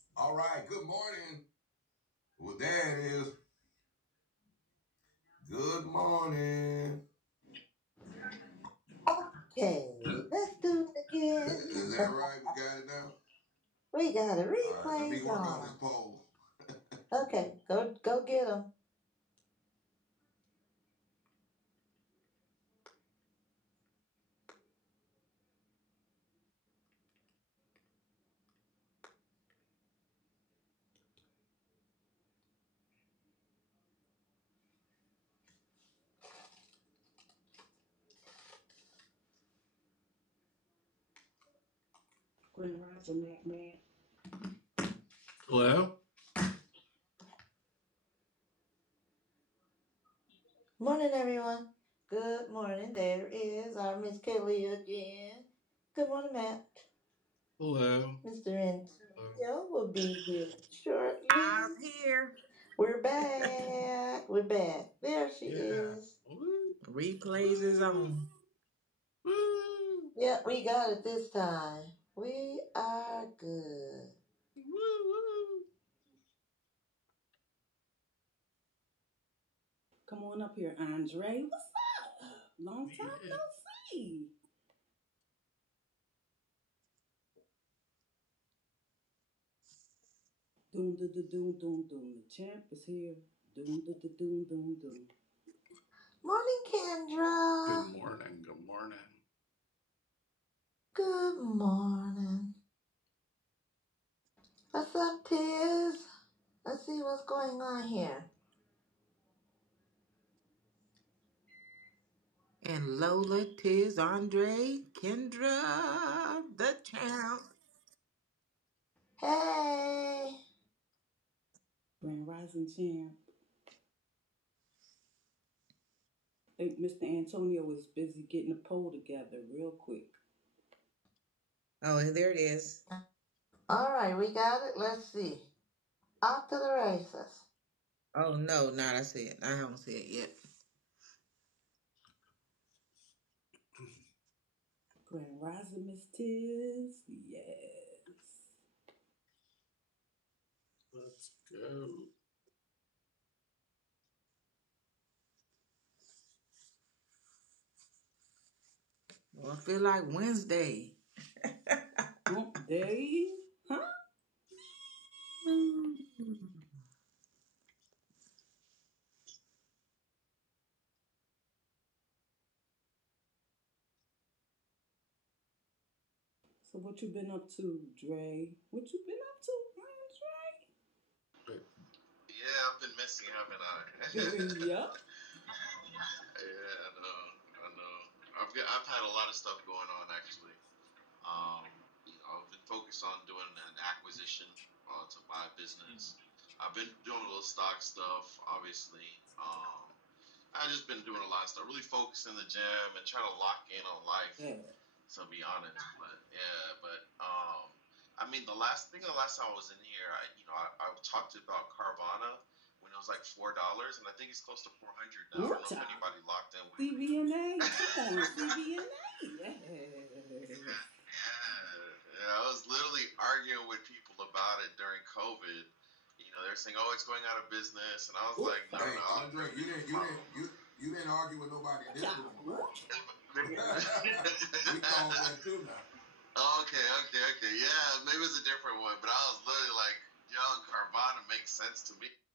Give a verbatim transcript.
All right, good morning. Well, there it is. Good morning. Okay, let's do it again. Is that right? We got it now? We got a replay right, let me work on this poll. Okay, go go get them. Hello? Morning, everyone. Good morning. There is our Miss Kelly again. Good morning, Matt. Hello. Mister Antonio will be here shortly. I'm here. We're back. We're back. There she yeah. is. Replays is on. Yep, we got it this time. We are good. Come on up here, Andre. What's up? Long time yeah. no see. Doom, doom, doom, doom, doom, doom. The champ is here. Doom, doom, doom, doom, doom, doom. Morning, Kendra. Good morning. Good morning. Good morning. What's up, Tiz? Let's see what's going on here. And Lola, Tiz, Andre, Kendra, the champ. Hey. Grand Rising champ. I think Mister Antonio was busy getting a poll together real quick. Oh, there it is. All right, we got it. Let's see. Off to the races. Oh, no, not I see it. I haven't seen it yet. Grand Rising, Miss Tiz. Yes. Let's go. Well, I feel like Wednesday. Hump day? Huh? So what you been up to, Dre? What you been up to, Dre? Yeah, I've been missing, haven't I? Yep. Yeah, I know. I know. I've got, I've had a lot of stuff going on actually. Um, you know, I've been focused on doing an acquisition uh, to buy a business. I've been doing a little stock stuff, obviously. Um, I've just been doing a lot of stuff, really focused in the gym and trying to lock in on life. Yeah. To be honest, but yeah, but um, I mean, the last thing, the last time I was in here, I you know, I, I talked about Carvana when it was like four dollars, and I think it's close to four hundred now. What I don't know if anybody locked in with C V N A. Come on, C V N A. Yeah. yeah, I was literally arguing with people about it during COVID. You know, they're saying, "Oh, it's going out of business," and I was Ooh, like, "No, hey, no." Andre, you didn't, you didn't, you, you didn't argue with nobody in this room. We called that too now. Okay, okay, okay. Yeah, maybe it's a different one, but I was literally like, "Yo, Carvana makes sense to me."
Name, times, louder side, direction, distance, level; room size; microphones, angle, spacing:
voice 1, 0.1-1.4 2.4-3.4 5.3-7.0 7.4-7.6 8.0-9.1 10.0-10.3 11.4-13.1 14.6-16.2 228.8-230.5 230.8-232.7 233.6-234.2 234.7-235.8, left 2 dB, 50° left, 3.6 m, -38 dB
voice 2, 8.0-8.3 9.1-9.3 9.6-12.1 13.9-15.7 17.1-18.6 36.2-36.5 38.3-38.6 44.4-44.5 44.8-44.9 46.4-46.6 50.8-51.7 52.1-55.4 56.0-56.6 58.2-58.8 59.3-61.6 62.8-66.0 70.2-71.9 72.2-74.1 96.2-97.8 100.9-102.5 104.7-106.2 106.6-108.2 111.5-111.9 112.7-112.8 119.2-120.4 132.9-133.0 133.7-135.4 136.2-137.4, left 1 dB, 5° left, 1.9 m, -35 dB
voice 3, 42.5-43.8 80.1-84.3 90.7-93.2 93.6-95.1 122.0-123.1 126.6-130.0 145.1-148.0 162.3-164.0 164.6-165.6 176.7-180.6 184.1-184.9 195.9-196.0 204.4-204.6 215.3-216.0 216.8-220.8 228.4-228.8 231.9-232.9, right 1 dB, 30° right, 1.2 m, -40 dB
voice 4, 45.5-45.9 57.6-58.2 59.2-59.4 65.4-65.9 66.3-66.7 67.4-68.1 69.2-70.1 74.6-75.6 83.0-83.4 97.7-99.1 143.7-143.9 150.9-151.1 151.5-152.1 181.5-181.9 194.6-194.7, left 3 dB, 75° left, 0.9 m, -35 dB
voice 5, 60.0-60.5 61.3-62.4 63.4-63.5 66.9-68.2 112.6-117.4 131.8-132.8 138.1-140.3 159.3-160.9 161.2-162.4 164.5-164.6 165.4-166.5 169.3-169.4, right 5 dB, 60° right, 0.5 m, -33 dB
voice 6, 182.3-184.7 185.1-194.6 194.8-204.4 205.1-212.4 212.8-215.6 216.0-216.8 217.6-218.8 219.1-219.4 220.2-225.6 226.2-230.6 232.5-242.1, right 5 dB, 85° right, 1.3 m, -39 dB
13.5 x 4.8 x 2.6 m
head